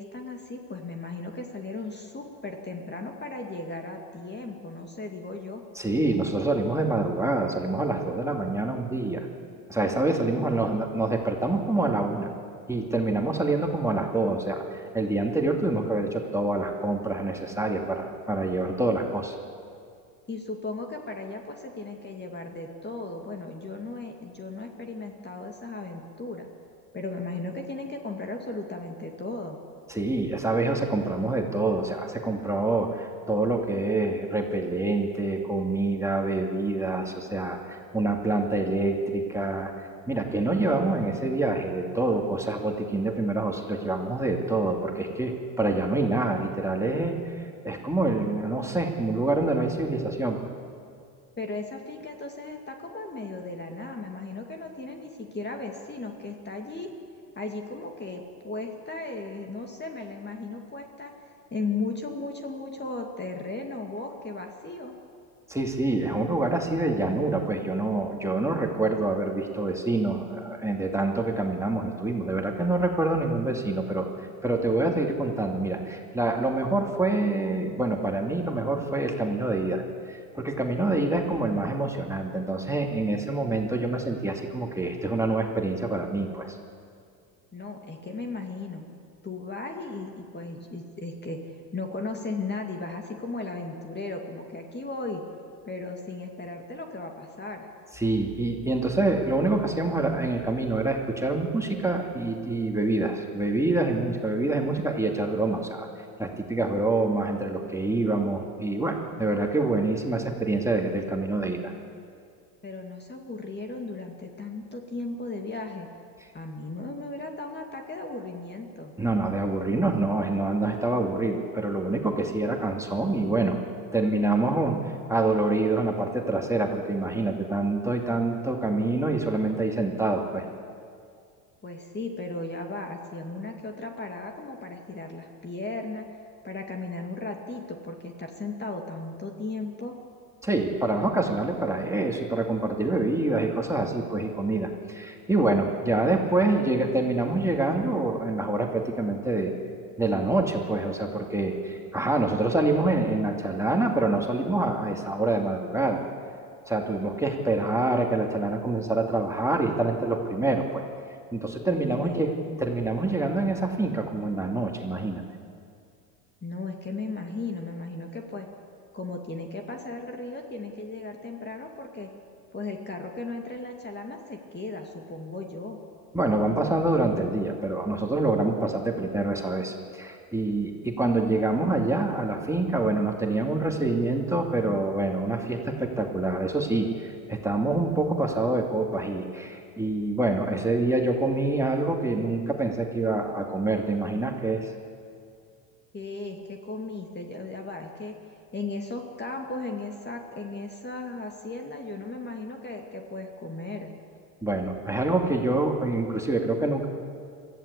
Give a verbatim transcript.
están así, pues me imagino que salieron súper temprano para llegar a tiempo, no sé, digo yo. Sí, nosotros salimos de madrugada, salimos a las dos de la mañana un día. O sea, esa vez salimos, a los- nos despertamos como a la una y terminamos saliendo como a las dos. O sea, el día anterior tuvimos que haber hecho todas las compras necesarias para, para llevar todas las cosas. Y supongo que para allá pues se tiene que llevar de todo. Bueno, yo no he, yo no he experimentado esas aventuras, pero me imagino que tienen que comprar absolutamente todo. Sí, esa vez o sea, compramos de todo, o sea, se compró todo lo que es repelente, comida, bebidas, o sea, una planta eléctrica. Mira, que no llevamos en ese viaje de todo, cosas, botiquín de primeros auxilios, llevamos de todo, porque es que para allá no hay nada, literal, es, es como el, no sé, como un lugar donde no hay civilización, pues. Pero esa finca entonces está como en medio de la nada. Me imagino que no tiene ni siquiera vecinos, que está allí, allí como que puesta, eh, no sé, me la imagino puesta en mucho, mucho, mucho terreno, bosque vacío. Sí, sí, es un lugar así de llanura, pues yo no, yo no recuerdo haber visto vecinos eh, de tanto que caminamos y estuvimos. De verdad que no recuerdo ningún vecino, pero, pero te voy a seguir contando. Mira, la- lo mejor fue, bueno, para mí lo mejor fue el camino de ida, porque el camino de ida es como el más emocionante. Entonces, en ese momento yo me sentía así como que esta es una nueva experiencia para mí, pues. No, es que me imagino, tú vas y, y pues y es que no conoces nada y vas así como el aventurero, como que aquí voy, pero sin esperarte lo que va a pasar. Sí, y, y entonces lo único que hacíamos era- en el camino era escuchar música y, y bebidas, bebidas y música, bebidas y música y echar bromas, o sea, las típicas bromas entre los que íbamos. Y bueno, de verdad que buenísima esa experiencia de- del camino de ida. Pero no se aburrieron durante tanto tiempo de viaje. A mí no me hubiera dado un ataque de aburrimiento. No, no, de aburrirnos no, no, no estaba aburrido, pero lo único que sí era cansón y bueno, terminamos um, adoloridos en la parte trasera, porque imagínate, tanto y tanto camino y solamente ahí sentados, pues. Pues sí, pero ya va, hacían una que otra parada como para estirar las piernas, para caminar un ratito, porque estar sentado tanto tiempo. Sí, paradas ocasionales para eso y para compartir bebidas y cosas así, pues, y comida. Y bueno, ya después llega- terminamos llegando en las horas prácticamente de, de la noche, pues, o sea, porque, ajá, nosotros salimos en, en la chalana, pero no salimos a, a esa hora de madrugada. O sea, tuvimos que esperar a que la chalana comenzara a trabajar y estar entre los primeros, pues. Entonces terminamos, lle- terminamos llegando en esa finca como en la noche, imagínate. No, es que me imagino, me imagino que pues como tiene que pasar el río, tiene que llegar temprano porque pues el carro que no entre en la chalana se queda, supongo yo. Bueno, van pasando durante el día, pero nosotros logramos pasar de primero esa vez. Y, y cuando llegamos allá a la finca, bueno, nos tenían un recibimiento, pero bueno, una fiesta espectacular. Eso sí, estábamos un poco pasados de copas y, y bueno, ese día yo comí algo que nunca pensé que iba a comer. ¿Te imaginas qué es? ¿Qué es? ¿Qué comiste? Ya, ya va, es que en esos campos, en esa, en esas haciendas, yo no me imagino que, que puedes comer. Bueno, es algo que yo inclusive creo que nunca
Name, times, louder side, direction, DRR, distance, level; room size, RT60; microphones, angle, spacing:
voice 1, 0.0-5.6 20.3-26.5 26.9-29.6 51.4-56.9 57.4-64.9 87.5-88.8 89.2-95.2 95.7-97.7 112.6-115.9 116.3-118.9 131.6-136.1 136.4-140.0 161.7-162.6 166.4-168.5 168.9-172.1 172.5-175.8 195.9-198.2 198.5-203.9, left 3 dB, 20° left, 3 dB, 2.3 m, -36 dB
voice 2, 5.8-9.3 9.7-12.3 12.7-19.3 29.9-39.7 40.1-50.4 65.5-74.1 74.4-86.6 98.0-105.9 106.2-111.7 119.0-123.6 123.9-124.8 125.1-130.4 140.4-149.5 150.0-156.0 156.7-160.9 161.3-162.3 162.6-165.2 176.1-194.7 204.4-206.9, right 2 dB, 5° right, 1 dB, 2.5 m, -26 dB
23.0 x 15.0 x 8.3 m, 2.3 s
supercardioid pair, 90°, 49 cm